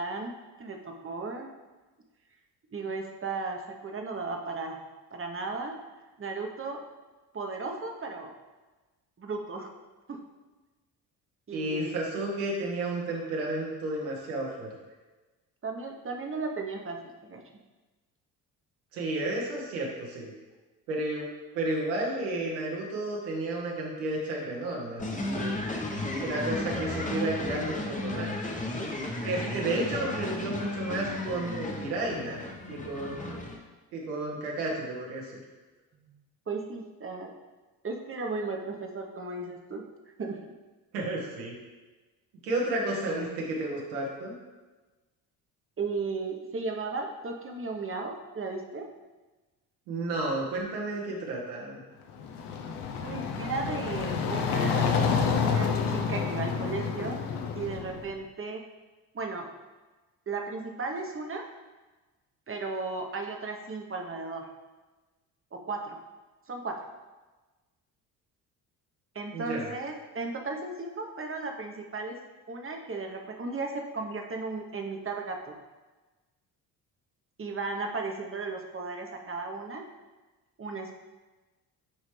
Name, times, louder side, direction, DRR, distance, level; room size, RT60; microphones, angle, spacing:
voice 1, 0.0-1.5 2.7-4.8 5.1-5.8 6.2-6.8 7.3-8.3 9.2-9.7 10.1-10.2 11.5-11.9 15.6-17.0 17.3-17.4 36.5-37.3 37.8-39.8 40.2-40.5 45.8-48.9 53.0-57.2 57.5-58.6 59.1-59.5 60.3-61.5 62.5-64.5 65.5-66.0 66.5-66.8 69.1-72.2 72.5-75.6 77.4-79.8 80.6-80.9, right 3 dB, 30° right, 2 dB, 1.0 m, -35 dB
voice 2, 11.5-14.7 18.9-20.3 20.9-21.3 21.5-25.5 26.2-28.3 29.2-33.4 33.9-35.3 40.9-41.5 42.4-44.3 49.9-51.8 69.3-69.7, right 2 dB, 75° right, -3 dB, 1.4 m, -32 dB
sound 1, 25.0-33.6, left 1 dB, 15° left, 1.0 m, -34 dB
sound 2, 52.1-58.1, left 6 dB, 60° left, 0.8 m, -29 dB
9.2 x 3.1 x 3.3 m, 1.2 s
hypercardioid pair, 55°, 46 cm